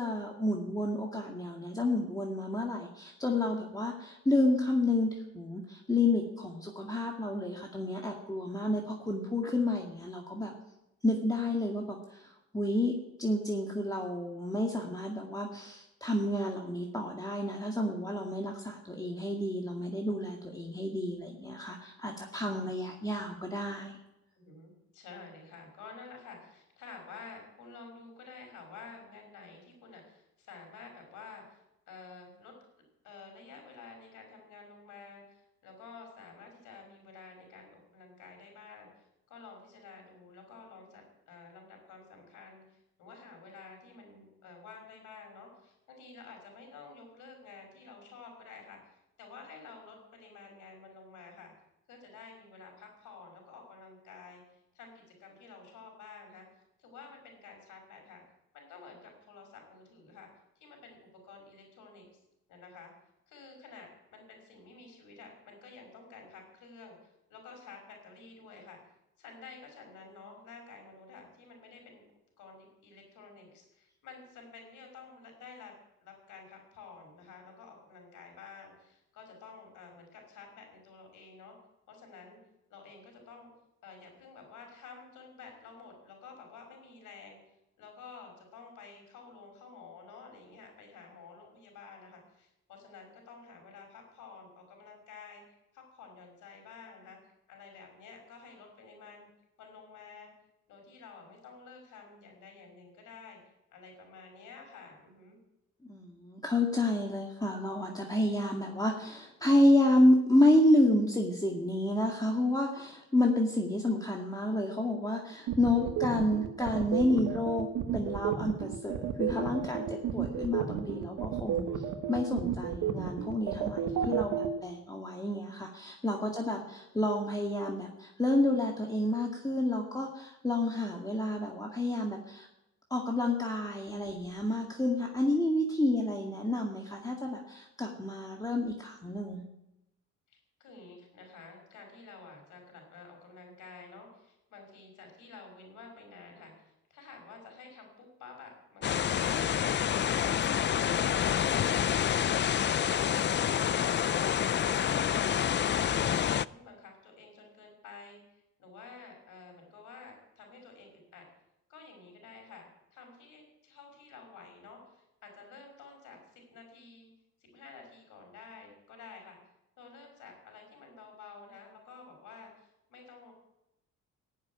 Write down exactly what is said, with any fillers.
หมุนวนโอกาสแนวเนี้ยจะหมุนวนมาเมื่อไหร่จนเราแบบว่าลืมคำนึงถึงลิมิตของสุขภาพเราเลยค่ะตรงเนี้ยแอบกลัวมากเลยพอคุณพูดขึ้นมาอย่างเงี้ยเราก็แบบนึกได้เลยว่าแบบอุ๊ยจริงๆคือเราไม่สามารถแบบว่าทำงานเหล่านี้ต่อได้นะถ้าสมมุติว่าเราไม่รักษาตัวเองให้ดีเราไม่ได้ดูแลตัวเองให้ดีอะไรอย่างเงี้ยค่ะอาจจะพังระยะยาวก็ได้อืมใช่ค่ะก็นั่นแหละค่ะถ้าหากว่าคุณลองดูก็ได้ค่ะว่างานไหนที่คุณน่ะสามารถแบบว่าเอ่อลดเอ่อระยะเวลาในการทำงานลงมาแล้วก็สามารถที่จะมีเวลาในการออกกำลังกายได้บ้างก็ลองพิจารณาดูแล้วก็ลองจัดอ่าลำดับความสำคัญหรือว่าหาเวลาที่มันเอ่อว่างได้บ้างเนาะบางทีเราอาจจะไม่ต้องยกเลิกงานที่เราชอบก็ได้ค่ะแต่ว่าให้เราลดปริมาณงานมันลงมาค่ะ เพื่อจะได้มีเวลาพักผ่อนแล้วก็ออกกำลังกายทำกิจกรรมที่เราชอบบ้างนะคะถือว่ามันเป็นการชาร์จแบตค่ะมันก็เหมือนกับโทรศัพท์มือถือค่ะที่มันเป็นอุปกรณ์อิเล็กทรอนิกส์น่ะนะคะคือขนาดมันเป็นสิ่งไม่มีชีวิตอะมันก็ยังต้องการพักเครื่องแล้วก็ชาร์จแบตเตอรี่ด้วยค่ะฉันใดก็ฉันนั้นเนาะร่างกายมนุษย์อะที่มันไม่ได้เป็นอุปกรณ์อิเล็กทรอนิกส์มันจำเป็นที่จะต้องได้รับรับการพักผ่อนนะคะแล้วก็ออกกำลังกายบ้างก็จะต้องอ่าเหมือนกับชาร์จแบตในตัวเราเองเนาะ เพราะฉะนั้นเราเองก็จะต้องเอ่ออย่าเพิ่งแบบว่าทำจนแบตเราหมดแล้วก็แบบว่าไม่มีแรงแล้วก็จะต้องไปเข้าโรงเข้าหมอเนาะอะไรอย่างเงี้ยไปหาหมอโรงพยาบาลน่ะค่ะเพราะฉะนั้นก็ต้องหาเวลาพักผ่อนออกกำลังกายพักผ่อนหย่อนใจบ้างนะคะอะไรแบบเนี้ยก็ให้ลดปริมาณมันลงมาโดยที่เราอะไม่ต้องเลิกทำอย่างใดอย่างหนึ่งก็ได้อะไรประมาณเนี้ยค่ะอือฮึอืมเข้าใจเลยค่ะเราอาจจะพยายามแบบว่าพยายามไม่ลืมสิ่งสิ่งนี้นะคะเพราะว่ามันเป็นสิ่งที่สำคัญมากเลยเขาบอกว่าเนาะการการไม่มีโรคเป็นลาภอันประเสริฐคือถ้าร่างกายเจ็บป่วยขึ้นมาบางทีเราก็คงไม่สนใจงานพวกนี้เท่าไรที่เราแบบแบกเอาไว้อย่างเงี้ยค่ะเราก็จะแบบลองพยายามแบบเริ่มดูแลตัวเองมากขึ้นแล้วก็ลองหาเวลาแบบว่าพยายามแบบ ออกกำลังกายอะไรอย่างเงี้ยมากขึ้นค่ะอันนี้มีวิธีอะไรแนะนำไหมคะถ้าจะแบบกลับมาเริ่มอีกครั้งหนึ่งคืออย่างนี้นะคะการที่เราอ่ะจะกลับมาออกกำลังกายเนาะบางทีจากที่เราเว้นว่างไปนานค่ะถ้าหากว่าจะให้ทำปุ๊บปั๊บอะบางทีมันก็อาจจะไม่ได้ผลเนาะบางทีเราอาจจะต้องเอ่อเหมือนกับว่าอย่าเพิ่งบังคับตัวเองจนเกินไปหรือว่าเอ่อเหมือนกับว่าทำให้ตัวเองอึดอัดก็อย่างนี้ก็ได้ค่ะทำที่เท่าที่เราไหวเนาะอาจจะเริ่มต้นจากสิบนาทีสิบห้านาทีก่อนได้ก็ได้ค่ะ เราเริ่มจากอะไรที่มันเบาๆนะแล้วก็แบบว่าไม่ต้อง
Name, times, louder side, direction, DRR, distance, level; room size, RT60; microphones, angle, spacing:
voice 1, 0.0-10.5 11.0-24.0 105.9-117.7 117.9-132.5 132.9-139.5, left 1 dB, 10° left, 0 dB, 2.1 m, -30 dB
voice 2, 3.3-3.6 22.3-22.7 24.4-32.5 33.0-51.5 51.9-56.5 56.8-58.2 58.5-60.3 60.6-61.0 61.2-62.1 62.5-62.9 63.3-68.8 69.2-72.0 72.4-75.7 76.0-81.6 81.9-82.4 82.7-83.5 83.8-87.4 87.8-95.4 95.7-97.2 97.5-99.3 99.6-100.3 100.7-103.4 103.7-105.4 123.9-124.5 126.0-126.5 126.9-127.1 130.7-131.0 135.1-135.4 140.3-155.4 155.7-161.3 161.7-167.1 167.5-169.4 169.8-173.3, left 5 dB, 90° left, 3 dB, 5.8 m, -51 dB
sound 1, 115.5-124.5, right 10 dB, 80° right, 1.5 m, -31 dB
sound 2, 148.8-156.4, left 10 dB, 40° left, 0.4 m, -28 dB
17.0 x 7.3 x 9.7 m, 0.89 s
cardioid pair, 90°, 30 cm